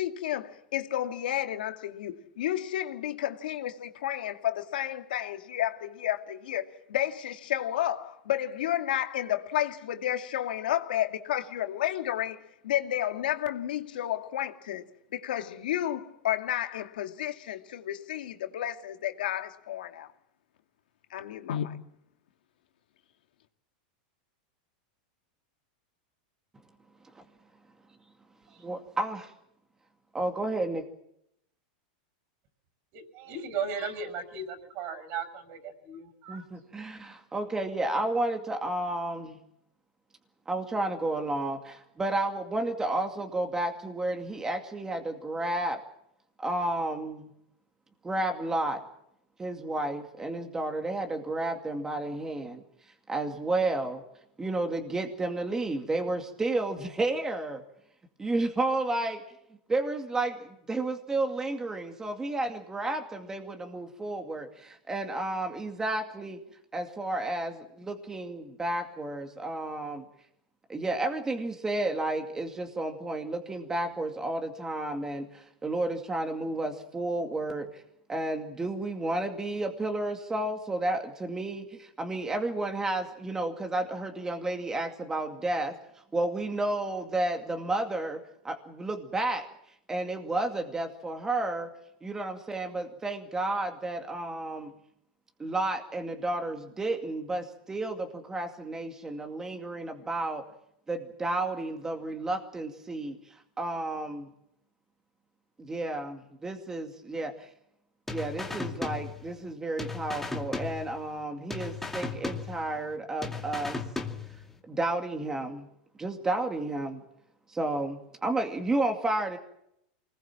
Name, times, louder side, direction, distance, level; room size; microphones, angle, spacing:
voice 1, 0.0-14.8 15.1-20.1 21.1-21.7, left 12 dB, 85° left, 2.4 m, -31 dB
voice 2, 28.6-29.3 30.1-30.9 36.3-39.4 40.5-45.8 46.4-47.3 48.0-48.8 49.4-52.6 53.1-54.0 54.4-57.6 58.2-59.2 59.7-66.4 66.7-70.0 70.7-77.8 78.1-85.8 86.1-89.5 89.9-91.7 92.0-94.7 95.4-100.4 100.9-104.3 105.6-107.5 108.1-113.8 114.7-115.6 116.0-117.0 117.5-119.4, right 2 dB, 10° right, 2.3 m, -31 dB
voice 3, 32.9-36.4, right 5 dB, 45° right, 6.1 m, -36 dB
sound 1, 108.1-109.5 109.8-111.2 111.5-112.9 113.2-114.5, left 4 dB, 5° left, 2.4 m, -36 dB
25.0 x 20.0 x 7.5 m
supercardioid pair, 140°, 5 cm